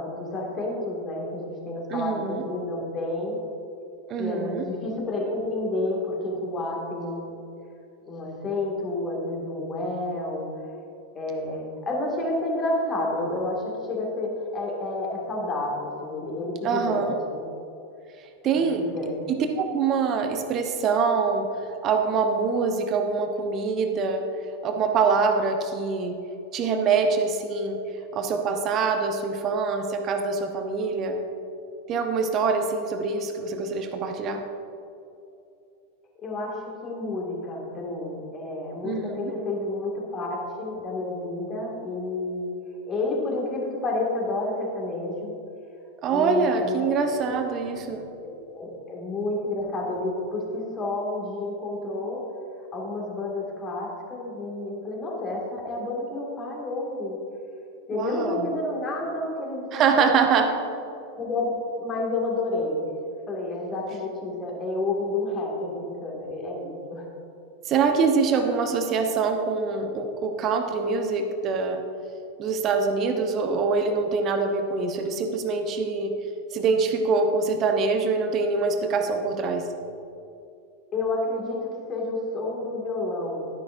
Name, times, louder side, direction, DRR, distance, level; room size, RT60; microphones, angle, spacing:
voice 1, 0.0-3.4 4.2-7.3 8.1-10.5 11.1-17.5 18.4-19.4 36.2-42.5 42.8-45.4 46.1-46.9 47.3-47.4 48.2-52.2 52.7-57.2 57.9-59.7 59.9-60.5 61.1-62.8 63.3-67.1 80.9-83.4, left 2 dB, 25° left, -1 dB, 2.2 m, -30 dB
voice 2, 1.9-2.4 4.1-4.7 16.6-17.1 18.4-18.8 19.3-24.2 24.6-26.2 26.5-27.8 28.1-31.2 31.9-34.4 38.8-39.3 46.0-48.1 57.9-58.5 59.7-60.5 67.6-71.8 72.4-76.1 76.5-79.7, right 4 dB, 30° right, 5 dB, 1.0 m, -24 dB
12.0 x 10.5 x 2.7 m, 2.7 s
figure-of-eight pair, 90°, 0 cm